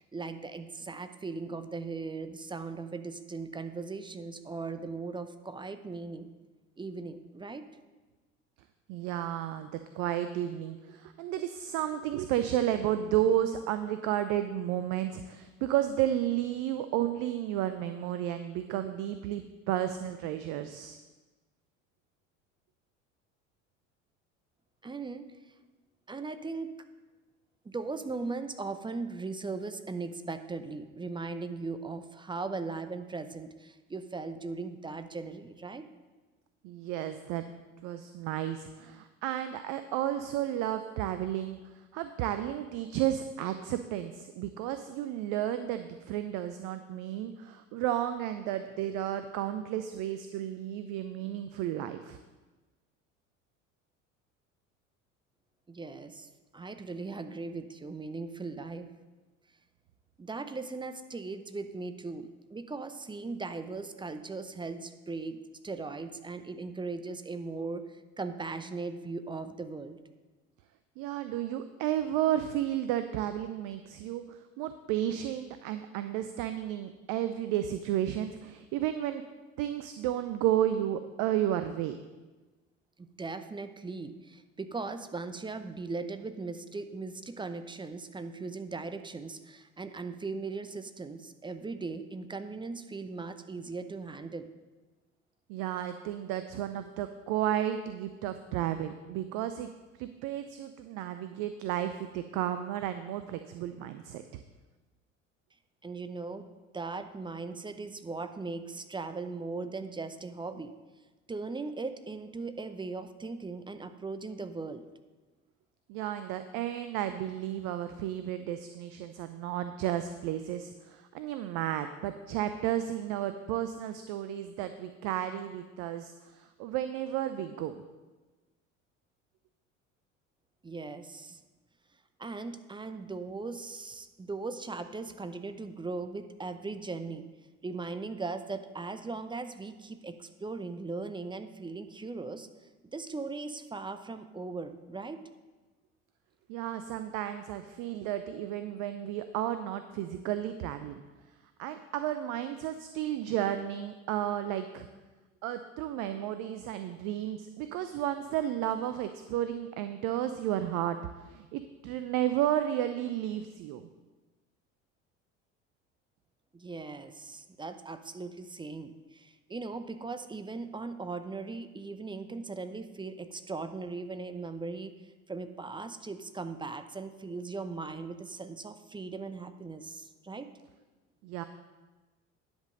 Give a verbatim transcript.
like the exact feeling of the hair, the sound of a distant conversations, or the mood of quiet meaning evening, right? Yeah, that quiet evening. And there is something special about those unrecorded moments because they live only in your memory and become deeply personal treasures. And and I think those moments often resurface unexpectedly, reminding you of how alive and present you felt during that journey, right? Yes, that was nice. And I also love traveling. How traveling teaches acceptance because you learn that different does not mean wrong and that there are countless ways to live a meaningful life. Yes, I totally agree with you. Meaningful life. That lesson has stayed with me too because seeing diverse cultures helps break steroids and it encourages a more compassionate view of the world. Yeah, do you ever feel that traveling makes you more patient and understanding in everyday situations, even when things don't go you, uh, your way? Definitely, because once you have deleted with mystic, mystic connections, confusing directions, and unfamiliar systems, every day inconvenience feel much easier to handle. Yeah, I think that's one of the quiet gift of travel because it prepares you to navigate life with a calmer and more flexible mindset. And you know, that mindset is what makes travel more than just a hobby, turning it into a way of thinking and approaching the world. Yeah, in the end, I believe our favorite destinations are not just places on a map, but chapters in our personal stories that we carry with us whenever we go. Yes. And and those those chapters continue to grow with every journey, reminding us that as long as we keep exploring, learning and feeling curious, the story is far from over, right? Yeah, sometimes I feel that even when we are not physically traveling, and our minds are still journeying, uh, like uh, through memories and dreams, because once the love of exploring enters your heart, it never really leaves you. Yes, that's absolutely saying. You know, because even on ordinary evening can suddenly feel extraordinary when a memory from your past trips come back and fills your mind with a sense of freedom and happiness, right? Yeah,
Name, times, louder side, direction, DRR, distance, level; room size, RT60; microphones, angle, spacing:
voice 1, 0.0-6.3 6.8-7.7 24.8-25.4 26.1-26.7 27.6-35.9 55.7-58.9 60.2-70.0 83.0-94.5 105.8-106.5 106.7-110.7 111.3-114.8 130.6-131.4 132.2-137.3 137.6-142.5 142.9-145.2 166.5-180.5, right 3 dB, 10° right, 10 dB, 0.6 m, -39 dB
voice 2, 8.9-21.0 36.6-37.4 37.8-52.2 71.0-79.2 79.6-82.0 95.5-99.7 100.0-104.2 115.9-127.8 146.5-151.0 151.6-154.9 155.4-163.9 181.2-181.4, right 12 dB, 50° right, 10 dB, 0.6 m, -32 dB
10.5 x 5.3 x 6.3 m, 1.2 s
figure-of-eight pair, 65°, 39 cm